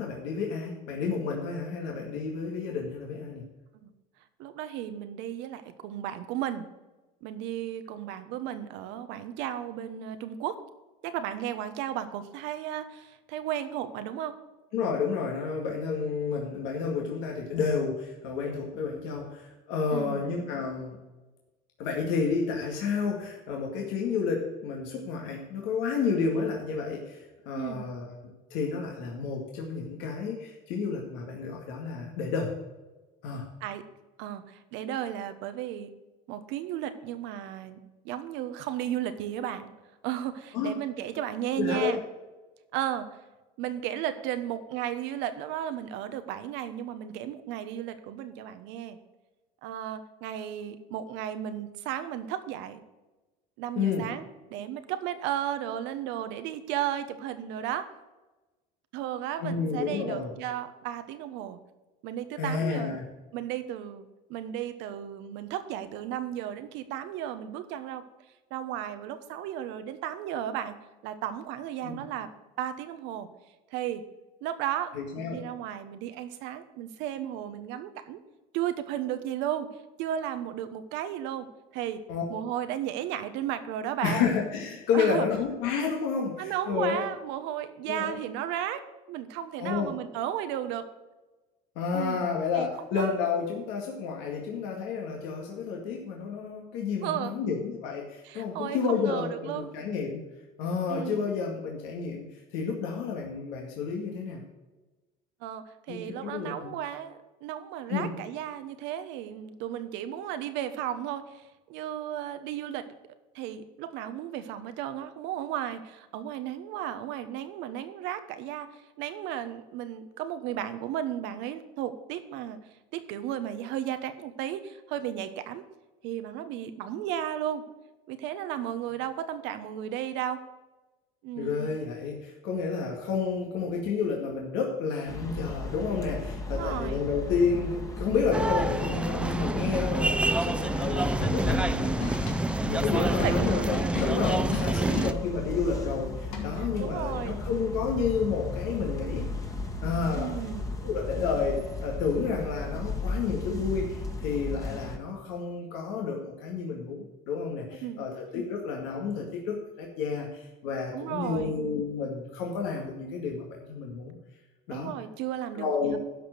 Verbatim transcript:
Bạn đi với ai? Bạn đi một mình thôi hả? Hay là bạn đi với với gia đình hay là với ai nè? Lúc đó thì mình đi với lại cùng bạn của mình, mình đi cùng bạn với mình ở Quảng Châu bên, ơ, Trung Quốc. Chắc là bạn nghe Quảng Châu bạn cũng thấy, a, thấy quen thuộc mà, đúng hông? Đúng rồi, đúng rồi, nó bản thân mình bản thân của chúng ta thì sẽ đều, ờ, quen thuộc với Quảng Châu. Ờ, Ừm. nhưng mà vậy thì đi, tại sao, ờ, một cái chuyến du lịch mình xuất ngoại nó có quá nhiều điều mới lạ như vậy, ờ, Ừm. thì nó lại là một trong những cái chuyến du lịch mà bạn gọi đó là để đời? Ờ. Tại ờ, để đời là bởi vì một chuyến du lịch nhưng mà giống như không đi du lịch gì á bạn. Ờ, Ơ! để mình kể cho bạn nghe Lạ nha. vậy? Ờ, mình kể lịch trình một ngày đi du lịch, lúc đó là mình ở được bảy ngày nhưng mà mình kể một ngày đi du lịch của mình cho bạn nghe. Ờ, ngày một ngày mình sáng mình thức dậy năm giờ Ừm. sáng để make up, make ơ đồ, lên đồ để đi chơi, chụp hình đồ đó. Thường á mình Ừm, sẽ đúng đi được rồi. cho ba tiếng đồng hồ, mình đi tới tám giờ, À. mình đi từ mình đi từ mình thức dậy từ năm giờ đến khi tám giờ mình bước chân ra ra ngoài vào lúc sáu giờ rồi đến tám giờ á bạn, là tổng khoảng thời gian đó Ừm. là ba tiếng đồng hồ. Thì lúc đó Thì mình đi ra sao? ngoài mình đi ăn sáng, mình xem hồ, mình ngắm cảnh, chưa chụp hình được gì luôn, chưa làm một được một cái gì luôn, thì Ồ. mồ hôi đã nhễ nhại trên mặt rồi đó bạn. Có nghĩa là nó Ờ. nóng quá, đúng hông? Nó nóng Trời ơi! quá, mồ hôi da thì nó rát, mình không thể nào mà mình Ồ. ở ngoài đường được. Ừm, À, vậy thì là khúc lần đó đầu chúng ta xuất ngoại thì chúng ta thấy rằng là "Trời ơi, sao cái thời tiết mà nó nó nó cái gì mà nó Ờ. nóng dữ như vậy?" Đúng hông? Cũng Ôi, chưa bao không giờ ngờ được mình được luôn. trải nghiệm, ờ, chưa Ừm. bao giờ mà mình trải nghiệm, thì lúc đó là bạn bạn xử lý như thế nào? Ờ, Trong thì cái lúc chuyến đó du lịch nóng này. quá, nóng mà rát Ừm. cả da như thế thì tụi mình chỉ muốn là đi về phòng thôi. Như, ơ, đi du lịch thì lúc nào cũng muốn về phòng hết trơn á, không muốn ở ngoài, ở ngoài nắng quá à, ở ngoài nắng mà nắng rát cả da. Nắng mà mình có một người bạn của mình, bạn ấy thuộc tuýp mà tuýp kiểu người mà da hơi da trắng một tí, hơi bị nhạy cảm, thì bạn đó bị bỏng da luôn, vì thế nên là mọi người đâu có tâm trạng mọi người đi đâu. Ừm. Ghê vậy! Có nghĩa là không có một cái chuyến du lịch mà mình rất là mong chờ, đúng hông nè? Đúng Là tại vì rồi. lần đầu tiên không biết là có bao giờ bạn đi Đà Nẵng thử nghe Phải khi mà đi du lịch rồi. Đó, nhưng Đúng mà nó rồi. không có như một cái mình nghĩ. Ờ, Ừm. du lịch để đời, ờ, tưởng rằng là nó quá nhiều thứ vui thì lại là nó không có được một cái như mình muốn, đúng hông nè? Ừm. Ờ, thời tiết rất là nóng, thời tiết rất là rát da và Đúng cũng như rồi. mình không có làm được những cái điều mà bản thân mình muốn. Đúng Đó, rồi, chưa làm được gì hết. rồi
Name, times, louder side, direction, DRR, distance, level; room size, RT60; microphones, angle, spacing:
voice 1, 0.0-3.4 14.7-21.0 21.8-27.2 27.5-32.5 33.2-33.5 40.5-40.7 41.6-42.0 53.8-54.1 59.4-60.3 62.4-63.0 71.8-72.0 74.9-75.5 82.1-82.2 84.0-87.0 87.9-88.2 89.6-89.9 91.8-100.2 100.6-104.4 105.9-106.7 107.9-108.2 131.4-149.3 149.8-150.4 150.8-164.2 164.7-164.9 165.6-166.0, left 5 dB, 75° left, -1 dB, 2.1 m, -30 dB
voice 2, 4.4-6.6 7.2-10.6 11.0-14.4 19.9-20.3 27.5-27.9 33.6-33.8 34.2-35.9 36.3-37.8 38.0-39.7 40.0-42.0 42.7-43.1 43.6-49.0 49.6-52.8 53.6-54.2 54.5-57.9 58.9-61.6 62.0-63.0 63.3-68.0 68.5-70.7 71.0-72.3 72.6-73.3 73.7-74.0 74.4-78.2 78.5-79.7 80.0-81.5 81.7-82.0 82.3-84.2 84.9-85.3 86.4-88.8 89.1-90.9 91.9-92.2 92.6-92.7 92.9-93.2 97.0-97.3 98.2-99.7 100.9-101.3 105.4-112.9 113.3-122.6 122.9-125.6 126.0-127.6 128.1-130.4 131.2-131.7 136.5-137.1 142.9-143.8 144.8-145.2 146.6-147.3 150.1-150.7 157.8-158.0 160.9-161.6 164.7-166.0, right 11 dB, 70° right, 10 dB, 1.2 m, -34 dB
sound 1, 135.1-155.0, left 3 dB, 15° left, 1.7 m, -35 dB
sound 2, 138.3-145.1, right 2 dB, 5° right, 0.4 m, -28 dB
sound 3, 140.8-145.1 146.3-146.7, left 4 dB, 90° left, 2.4 m, -35 dB
12.5 x 5.2 x 6.6 m, 1.1 s
supercardioid pair, 105°, 19 cm